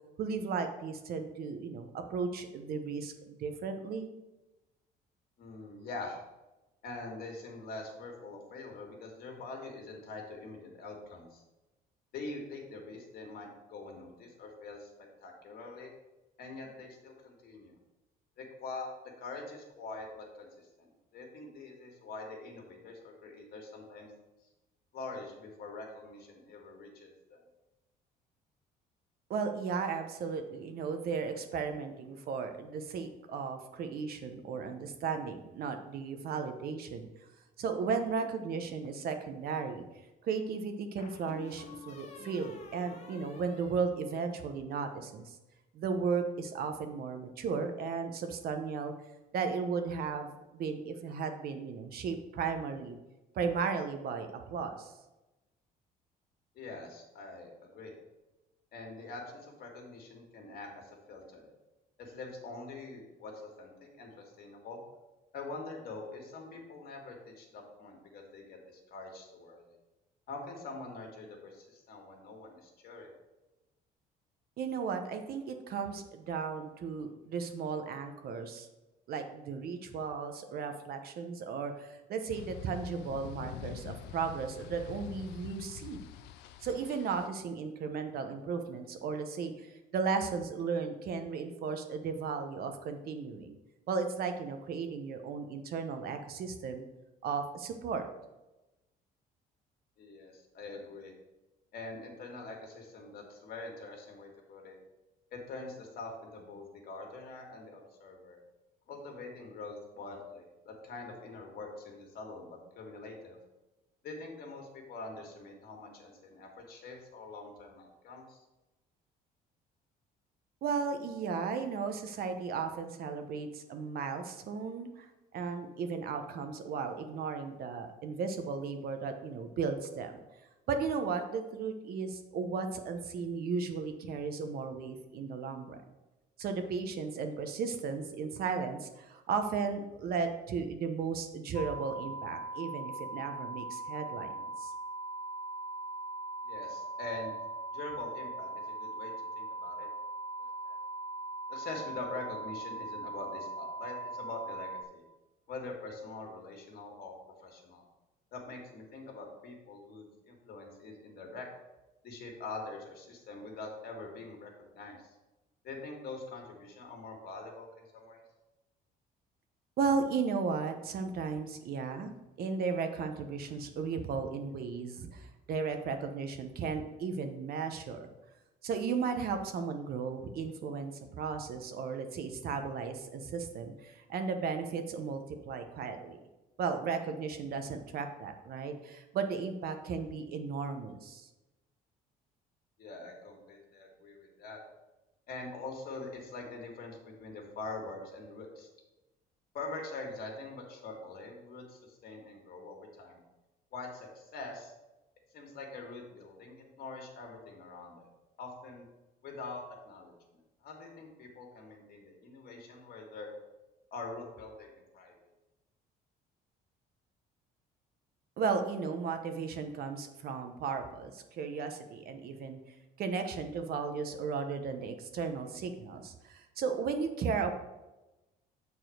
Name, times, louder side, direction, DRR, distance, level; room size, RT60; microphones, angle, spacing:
voice 1, 0.2-4.1 29.3-37.1 37.6-39.8 40.2-45.4 45.7-48.9 49.3-53.0 53.3-54.9 74.6-78.7 79.1-86.0 86.6-93.6 93.9-96.8 97.2-98.1 120.6-125.1 125.3-130.1 130.7-135.8 136.4-144.7 169.8-178.1 178.6-186.2 186.6-191.3 218.4-222.6 223.0-227.5, right 5 dB, 65° right, 6 dB, 1.0 m, -35 dB
voice 2, 5.4-6.2 6.8-11.4 12.1-14.9 15.2-15.9 16.4-17.8 18.4-18.9 19.2-24.1 24.9-27.4 56.6-57.9 58.7-61.5 62.0-63.7 64.0-64.8 65.3-69.8 70.3-73.1 100.0-101.1 101.7-104.8 105.3-108.4 108.9-113.4 114.0-118.4 146.4-147.3 147.7-149.9 150.4-150.8 151.5-155.0 155.5-157.8 158.3-161.5 162.0-165.1 165.6-168.2 192.8-194.6 195.3-198.7 199.5-203.2 203.7-204.7 205.3-208.1 208.4-208.9 209.2-210.1 210.6-213.3 213.9-215.2, left 3 dB, 65° left, 2 dB, 2.0 m, -44 dB
sound 1, 38.2-39.1 41.0-44.6, left 4 dB, 40° left, 1.3 m, -51 dB
sound 2, 82.3-87.3, left 11 dB, 90° left, 0.4 m, -46 dB
sound 3, 141.5-154.8, right 2 dB, 25° left, 1.1 m, -40 dB
7.0 x 4.1 x 6.4 m, 1.0 s
cardioid pair, 110°, 17 cm